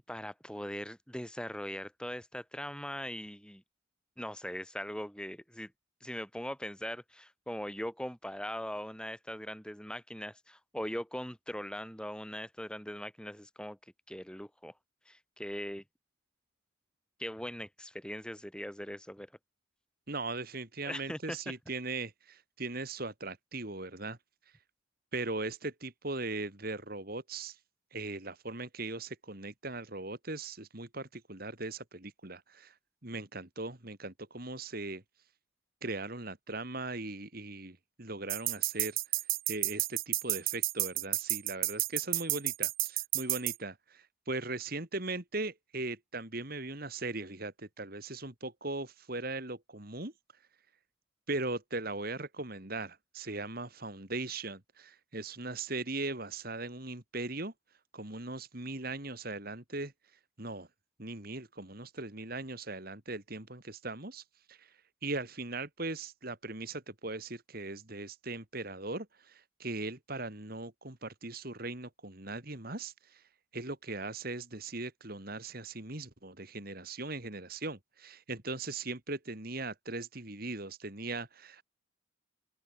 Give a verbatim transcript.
para poder desarrollar toda esta trama y no sé, es algo que si, si me pongo a pensar como yo comparado a una de estas grandes máquinas o yo controlando a una de estas grandes máquinas, es como que qué lujo, qué, qué buena experiencia sería hacer eso, pero No, definitivamente sí tiene, tiene su atractivo, ¿verdad? Pero este tipo de, de robots, eh, la forma en que ellos se conectan al robot es, es muy particular de esa película. Me encantó, me encantó cómo se crearon la trama y, y lograron hacer eh, este tipo de efecto, ¿verdad? Sí, la verdad es que esa es muy bonita, muy bonita. Pues recientemente eh, también me vi una serie, fíjate, tal vez es un poco fuera de lo común, pero te la voy a recomendar. Se llama Foundation. Es una serie basada en un imperio como unos mil años adelante, no, ni mil, como unos tres mil años adelante del tiempo en que estamos. Y al final, pues la premisa te puedo decir que es de este emperador, que él para no compartir su reino con nadie más, él lo que hace es decide clonarse a sí mismo de generación en generación. Entonces siempre tenía a tres divididos, tenía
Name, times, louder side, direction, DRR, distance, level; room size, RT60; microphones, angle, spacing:
voice 1, 0.1-3.6 4.2-5.7 6.0-13.8 14.1-14.7 15.1-15.8 17.2-19.3 20.8-21.4, equal, 5° left, 4.0 m, -40 dB
voice 2, 20.1-24.2 25.1-27.6 27.9-32.7 33.0-35.0 35.8-39.0 39.5-50.1 51.3-57.5 57.9-59.9 60.4-60.7 61.0-64.2 64.5-64.7 65.0-73.2 73.5-81.6, right 2 dB, 45° right, 2.7 m, -39 dB
sound 1, 38.3-43.5, right 17 dB, 80° right, 6.9 m, -30 dB
open air
head